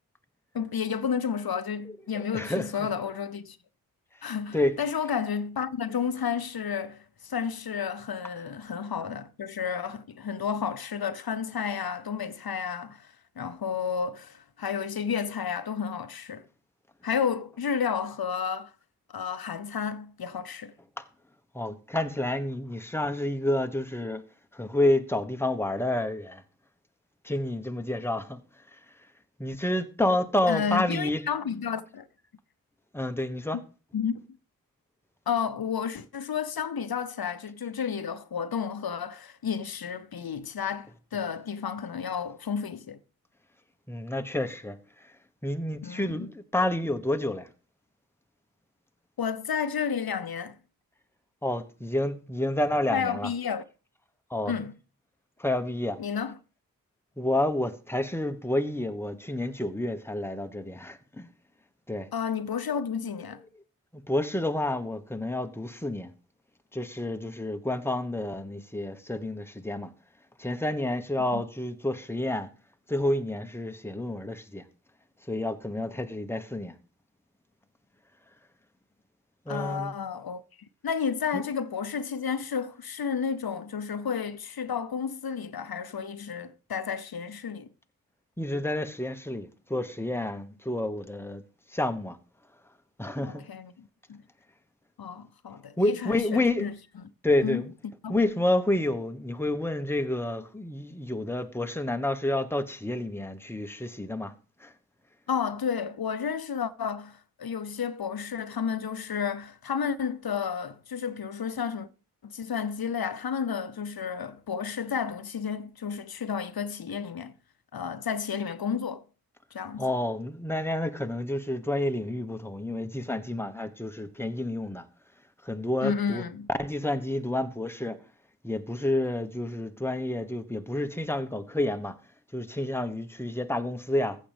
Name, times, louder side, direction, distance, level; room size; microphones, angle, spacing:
voice 1, 0.5-3.6 4.2-16.5 17.0-18.7 19.1-20.7 30.5-32.1 33.5-33.7 33.9-34.4 35.3-43.0 45.8-46.3 49.2-50.6 52.9-53.6 54.5-54.7 56.0-56.4 62.1-63.4 71.3-71.4 79.5-80.4 80.8-87.7 93.2-94.2 95.0-97.1 97.4-97.7 98.0-98.2 105.3-111.9 112.2-117.3 117.7-119.0 119.5-119.9 125.8-126.5, left 7 dB, 80° left, 0.8 m, -31 dB
voice 2, 2.3-2.7 4.5-4.7 21.0-21.1 21.5-24.2 24.5-26.4 27.2-28.4 29.4-31.2 32.9-33.6 43.9-44.8 45.4-47.5 51.4-53.3 54.3-54.6 55.4-56.0 57.2-61.3 61.9-62.1 63.9-66.1 66.7-69.9 70.4-72.5 72.9-74.6 75.3-76.7 79.5-79.9 81.3-81.4 88.4-91.4 91.7-92.2 93.0-93.4 95.8-96.7 97.2-97.7 98.1-104.3 104.6-104.7 119.8-124.8 125.4-126.2 126.6-128.0 128.4-132.0 132.3-134.2, left 1 dB, 5° left, 1.2 m, -29 dB
15.0 x 7.4 x 5.2 m
wide cardioid pair, 90°, 36 cm